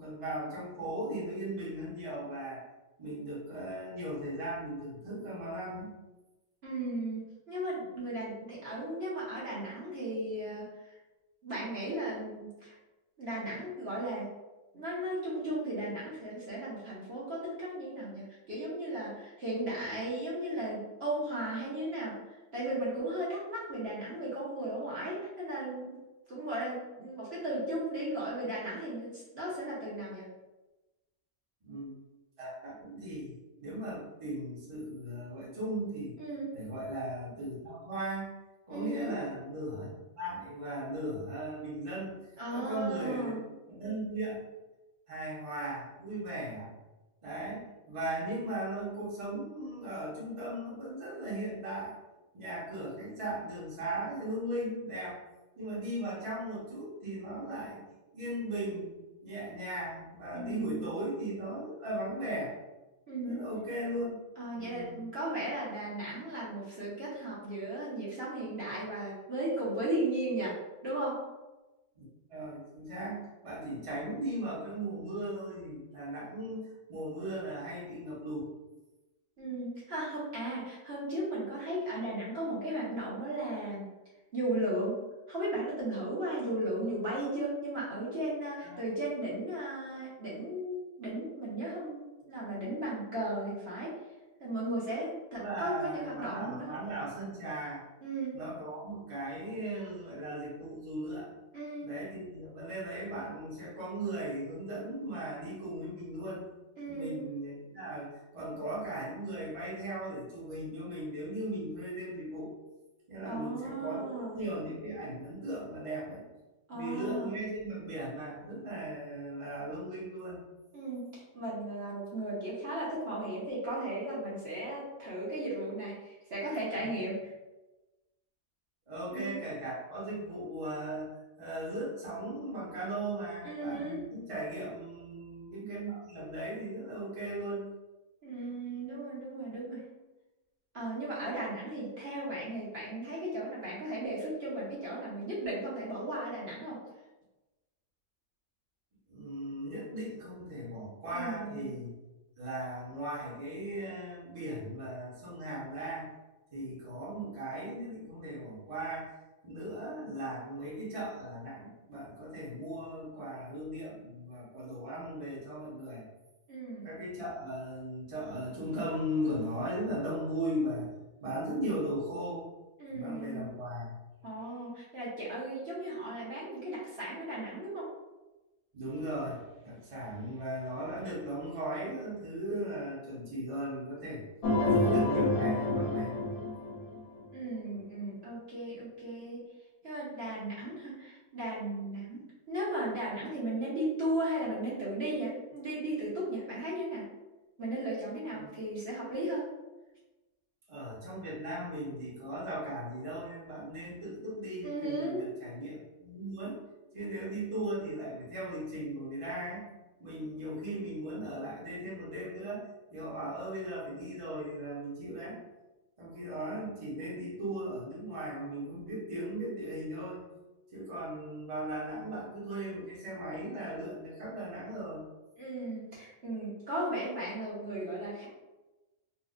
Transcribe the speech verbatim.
Còn vào trong phố thì nó yên bình hơn nhiều, và mình được uh, nhiều thời gian mình thưởng thức các món ăn. Nhưng mà người Đà thì ở nếu mà ở Đà Nẵng thì ờ, bạn nghĩ là Đà Nẵng gọi là nói nói chung chung thì Đà Nẵng sẽ sẽ là một thành phố có tính cách như thế nào nhỉ? Kiểu giống như là hiện đại, giống như là ôn hòa hay như thế nào? Tại vì mình cũng hơi thắc mắc về Đà Nẵng, về con người ở ngoài, nên là cũng gọi là một cái từ chung để gọi về Đà Nẵng thì đó sẽ là từ nào nhỉ? Ừ. Đà Nẵng thì nếu mà tìm sự ờ, gọi chung thì Ừ, phải gọi là từ tam hoa, có nghĩa ừ, là nửa hiện đại và nửa ờ, bình dân. Các con ờ, người thân thiện, hài hòa, vui vẻ đấy. Và nhưng mà nó cuộc sống ở trung tâm nó vẫn rất là hiện đại, nhà cửa khách sạn đường xá thì lung linh đẹp, nhưng mà đi vào trong một chút thì nó lại yên bình, nhẹ nhàng, ừ, và đi buổi tối thì nó rất là vắng vẻ, rất là ừ. ok luôn. Ờ, vậy Ừ. là có vẻ là Đà Nẵng là một sự kết hợp giữa nhịp sống hiện đại và với cùng với thiên nhiên nhỉ, đúng không? Ờ, chính xác. Bạn chỉ tránh đi vào cái mùa mưa thôi, thì Đà Nẵng mùa mưa là hay bị ngập lụt. Ừ. Ha, hôm à hôm trước mình có thấy ở Đà Nẵng có một cái hoạt động đó là dù lượn, không biết bạn đã từng thử qua dù lượn dù bay chưa, nhưng mà ở trên ờ, từ trên đỉnh ờ, đỉnh đỉnh mình nhớ không làm là đỉnh Bàn Cờ thì phải, là mọi người sẽ th có có những Là hoạt động đó. bán bán đảo Sơn Trà Ừ, nó có một cái gọi là dịch vụ dù lượn ừ, đấy, thì bạn lên đấy bạn sẽ có người hướng dẫn mà đi cùng với mình luôn. ừ, Mình là còn có cả những người bay theo để chụp hình cho mình nếu như mình thuê thêm dịch vụ, thế là ồ, mình sẽ có rất nhiều những cái ảnh ấn tượng và đẹp ấy, ồ. vì lượn ngay trên mặt biển mà rất là là lung linh luôn. Ừ. Mình là một người kiểu khá là thích mạo hiểm thì có thể là mình sẽ thử cái dịch vụ này, sẽ có thể trải nghiệm. Ok, Ừ. kể cả có dịch vụ ờ, ờ, lướt sóng bằng cano, mà bạn Ừ. thích trải nghiệm những cái mạo hiểm đấy thì rất là ok luôn. Ừ. Đúng rồi, đúng rồi, đúng rồi. Ờ, nhưng mà ở Đà Nẵng thì theo bạn thì bạn thấy cái chỗ nào, bạn có thể đề xuất cho mình cái chỗ nào mình nhất định không thể bỏ qua ở Đà Nẵng không? Ừm, nhất định không thể bỏ qua Ừ. thì là ngoài cái ờ, biển và sông Hàn ra, thì có một cái nhất định không thể bỏ qua nữa là mấy cái chợ ở Đà Nẵng, bạn có thể mua quà lưu niệm và quà đồ ăn về cho mọi người. Ừ. Các cái chợ ờ, chợ trung tâm của nó rất là đông vui, và bán rất nhiều đồ khô mang về làm Ừ. quà. Ồ, vậy là chợ giống như họ lại bán những cái đặc sản của Đà Nẵng đúng không? Đúng rồi, đặc sản, và nó đã được đóng gói các thứ là chuẩn chỉ rồi, mình có thể giữ được nhiều ngày để mang về. Ừ, ừ, ok, ok. Nhưng mà Đà Nẵng hả? Đà Nẵng. Nếu mà Đà Nẵng thì mình nên đi tour hay là mình nên tự đi nhỉ? Đi đi tự túc nhỉ? Bạn thấy như thế nào? Mình nên lựa chọn cái nào thì sẽ hợp lý hơn? Ở trong Việt Nam mình thì có rào cản gì đâu, nên bạn nên tự túc đi Ừ thì mình hứ. được trải nghiệm như muốn. Chứ nếu đi tour thì lại phải theo lịch trình của người ta ấy. Mình nhiều khi mình muốn ở lại đây thêm một đêm nữa, thì họ bảo ơ bây giờ phải đi rồi, thì là mình chịu đấy. Trong khi đó chỉ nên đi tour ở nước ngoài mà mình không biết tiếng biết địa hình thôi, chứ còn vào Đà Nẵng bạn cứ thuê một cái xe máy là lượn được khắp Đà Nẵng rồi. Ừ. Ừ, có vẻ bạn là một người gọi là khách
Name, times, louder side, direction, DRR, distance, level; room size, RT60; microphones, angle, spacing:
voice 1, 0.0-2.6 3.0-5.9 31.6-32.0 32.4-33.3 33.6-36.2 36.5-38.3 38.7-42.2 42.5-43.4 43.7-44.4 45.1-46.7 47.2-51.9 52.3-55.2 55.6-57.8 58.1-58.9 59.2-62.5 63.2-64.1 64.5-65.0 72.0-78.5 88.6-88.8 95.3-97.8 98.3-101.3 101.8-106.5 106.9-112.5 113.1-116.2 116.7-120.4 126.8-126.9 128.9-137.6 149.1-151.9 152.4-156.1 156.5-159.2 159.4-166.0 166.8-170.9 171.2-172.5 172.9-174.0 178.7-184.2 184.7-186.2 198.3-198.5 200.7-206.6 206.9-209.6 210.0-215.4 216.0-220.3 220.7-225.1, right 1 dB, 25° right, -7 dB, 0.9 m, -38 dB
voice 2, 6.6-10.9 11.4-12.8 13.2-14.3 14.7-22.2 22.5-26.0 26.3-30.3 36.2-36.5 38.7-39.1 42.4-43.4 60.3-60.9 63.1-63.4 64.4-70.6 70.8-71.2 79.4-83.8 84.3-85.0 85.3-93.9 94.4-96.7 98.0-98.3 101.5-101.9 106.8-107.2 113.3-114.4 116.7-117.3 120.7-127.3 129.1-129.4 133.4-134.0 138.2-139.8 140.7-146.8 151.1-151.7 166.5-166.9 172.8-173.5 174.2-177.9 187.3-189.4 189.8-197.0 197.6-199.5 204.6-205.2 225.4-228.3, right 1 dB, 55° right, -8 dB, 1.2 m, -36 dB
sound 1, 184.4-187.2, left 2 dB, 65° left, 1.0 m, -28 dB
4.1 x 2.3 x 2.5 m, 1.1 s
omnidirectional pair, 1.4 m